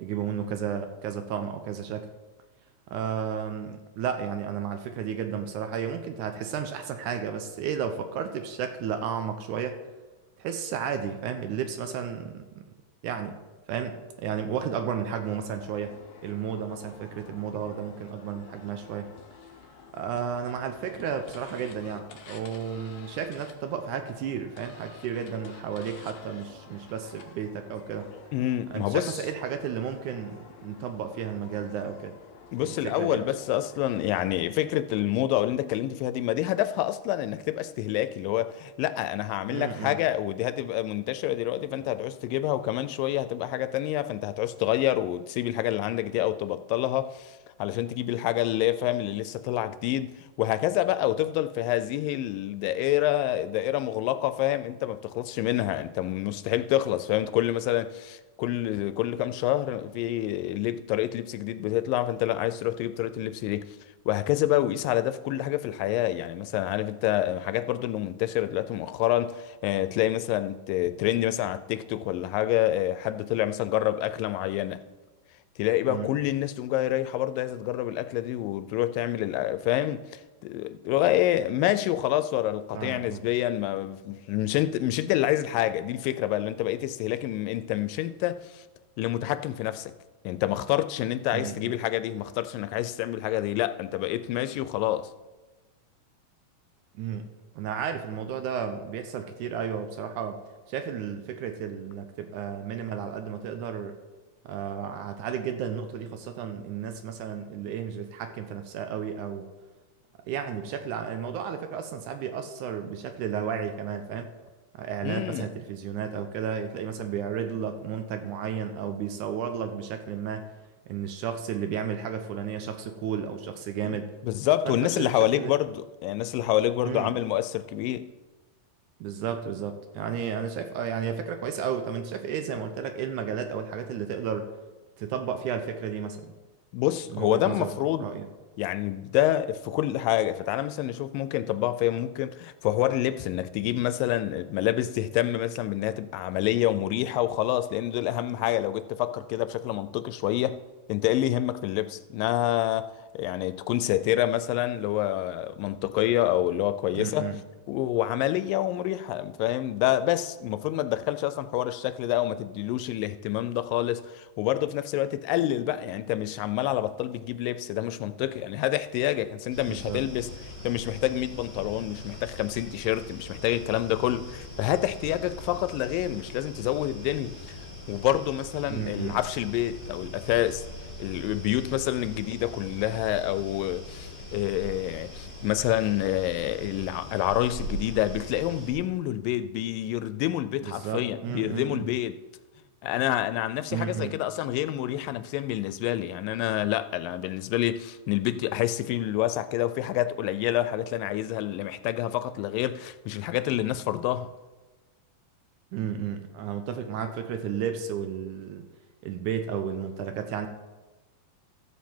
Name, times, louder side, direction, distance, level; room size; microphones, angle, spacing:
voice 1, 0.0-2.1 2.9-9.8 10.4-12.4 13.0-13.4 13.7-19.1 19.9-28.1 28.7-32.2 32.6-33.3 39.5-40.0 75.9-76.1 82.7-83.2 91.3-91.7 97.0-100.4 100.7-104.0 104.5-109.5 110.3-114.3 114.8-120.5 120.9-124.1 124.7-125.6 126.8-127.1 129.0-134.5 135.0-136.3 137.1-137.7 138.0-138.3 156.9-157.4 169.7-170.1 178.7-179.1 190.6-191.9 193.7-194.2 205.7-208.7 209.0-210.5, right 8 dB, 80° right, 2.0 m, -33 dB
sound 1, 15.2-34.4, left 6 dB, 65° left, 1.8 m, -50 dB
voice 2, 28.3-29.2 32.5-63.8 64.1-74.8 75.6-88.6 89.0-89.9 90.2-95.1 115.0-115.5 123.8-124.0 124.2-128.1 136.7-138.1 138.6-150.6 150.9-157.3 157.7-170.3 170.6-177.6 177.9-180.7 181.0-192.2 192.8-204.3, left 14 dB, 90° left, 2.2 m, -27 dB
sound 2, 169.5-188.7, left 1 dB, 25° left, 4.6 m, -41 dB
13.5 x 7.4 x 4.4 m
omnidirectional pair, 3.9 m